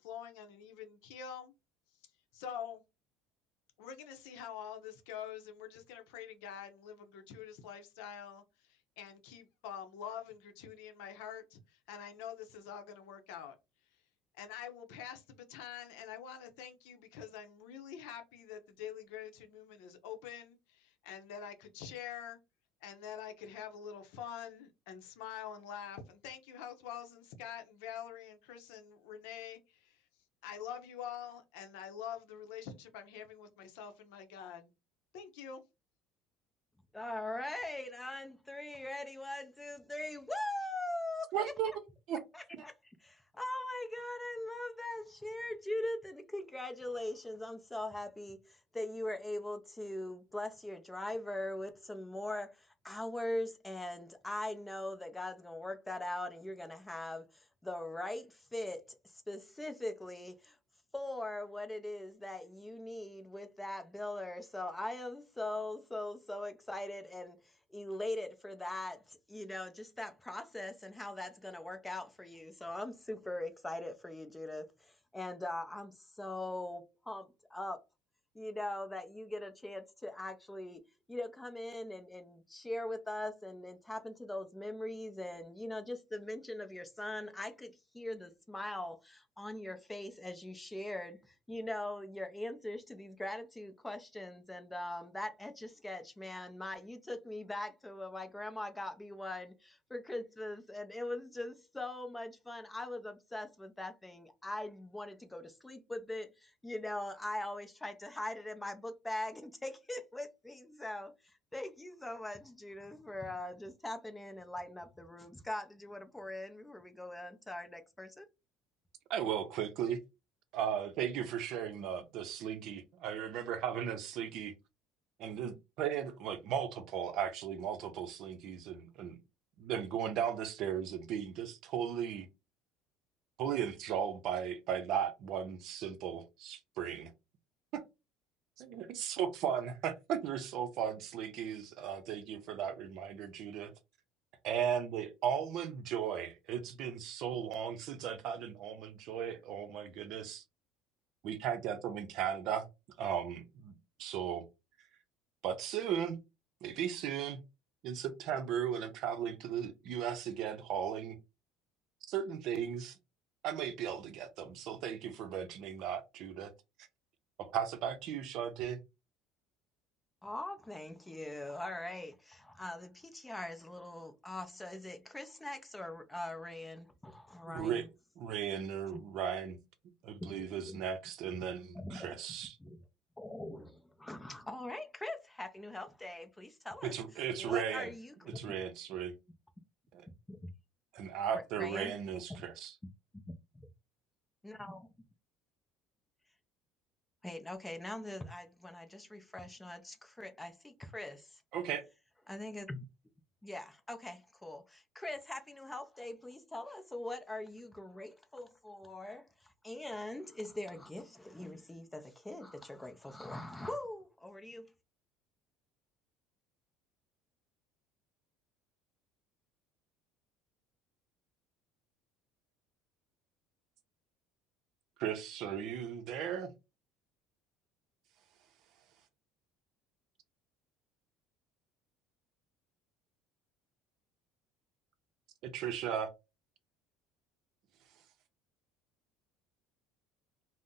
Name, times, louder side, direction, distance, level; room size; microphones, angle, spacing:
voice 1, 0.0-1.5 2.3-2.8 3.8-8.4 8.7-13.5 14.4-22.4 22.8-30.0 30.4-34.7 35.1-35.6, left 9 dB, 90° left, 0.6 m, -46 dB
voice 2, 36.9-41.3 42.3-42.7 43.0-58.9 59.3-60.6 60.9-67.4 67.7-77.8 78.3-80.8 81.1-118.3 170.2-177.9 178.9-179.0 180.2-180.8 181.7-182.2 182.6-182.8 183.2-186.9 187.4-188.5 190.3-190.5 191.6-191.9 192.3-192.4 193.6-193.7 194.4-194.8 197.2-201.4 202.3-202.9 203.4-209.3 209.6-214.7, left 1 dB, 10° left, 0.5 m, -42 dB
voice 3, 41.3-41.7 42.1-42.2 119.1-120.0 120.5-124.5 125.2-129.2 129.6-132.3 133.4-137.1 137.7-137.8 138.6-143.7 144.4-150.4 151.2-152.7 153.0-154.4 155.4-156.2 156.6-157.4 157.8-161.2 162.1-163.0 163.4-166.5 167.4-168.8 177.5-177.9 178.2-179.6 180.0-182.6 186.8-187.9 188.3-189.1 189.9-190.0 190.9-192.7 201.5-201.8 225.0-226.5 235.4-236.1, right 8 dB, 60° right, 0.6 m, -36 dB
2.6 x 2.0 x 3.6 m
cardioid pair, 130°, 0 cm